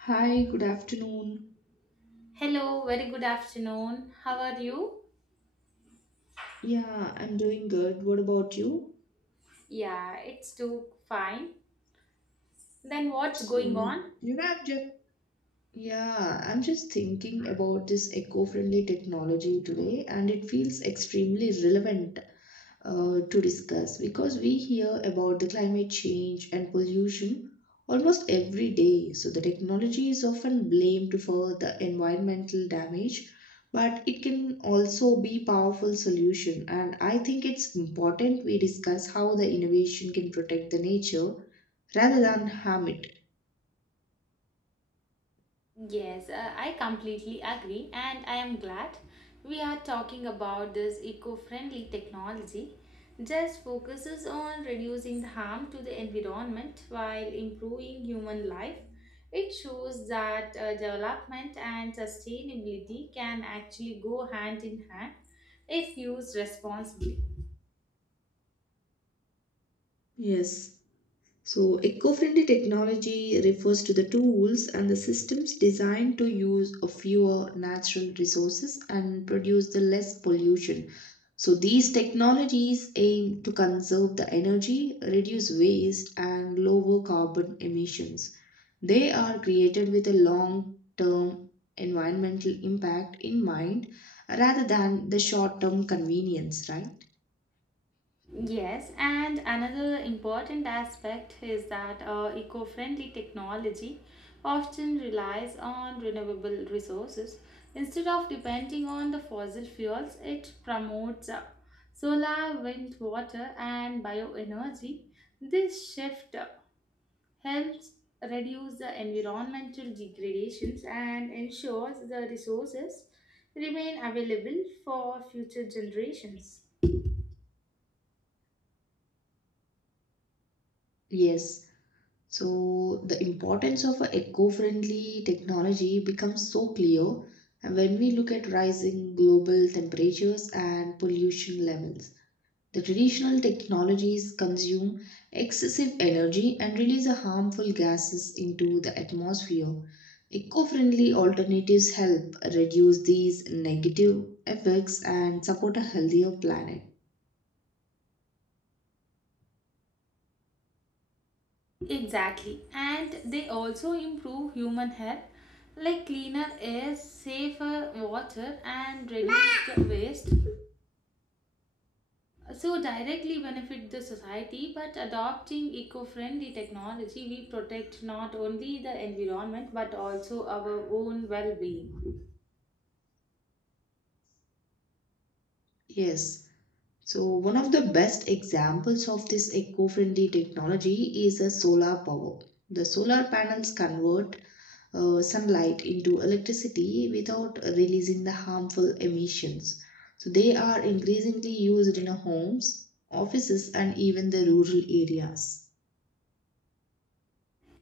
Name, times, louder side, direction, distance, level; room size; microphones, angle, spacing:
voice 1, 0.0-1.4 6.6-8.8 13.5-13.9 14.2-14.8 15.8-22.1 22.5-27.5 27.9-33.2 33.7-41.3 41.9-43.0 70.2-70.7 71.5-81.1 81.4-88.3 88.8-90.6 91.0-91.4 91.8-96.9 131.1-131.6 132.3-137.2 137.6-142.1 142.7-156.8 185.9-186.4 187.1-192.4 192.7-194.3 194.6-199.7 200.2-202.8 203.1-205.5, left 1 dB, 50° left, 2.6 m, -26 dB
voice 2, 2.1-5.0 6.4-6.7 9.7-10.8 11.1-11.5 12.8-14.1 17.4-17.6 45.8-59.0 59.3-65.1 65.7-67.3 98.3-111.5 112.0-115.0 115.4-116.5 117.4-117.8 118.2-123.0 123.6-126.4 126.8-127.1 161.8-170.6 172.5-182.2, equal, ahead, 2.8 m, -34 dB
25.0 x 10.5 x 3.6 m
head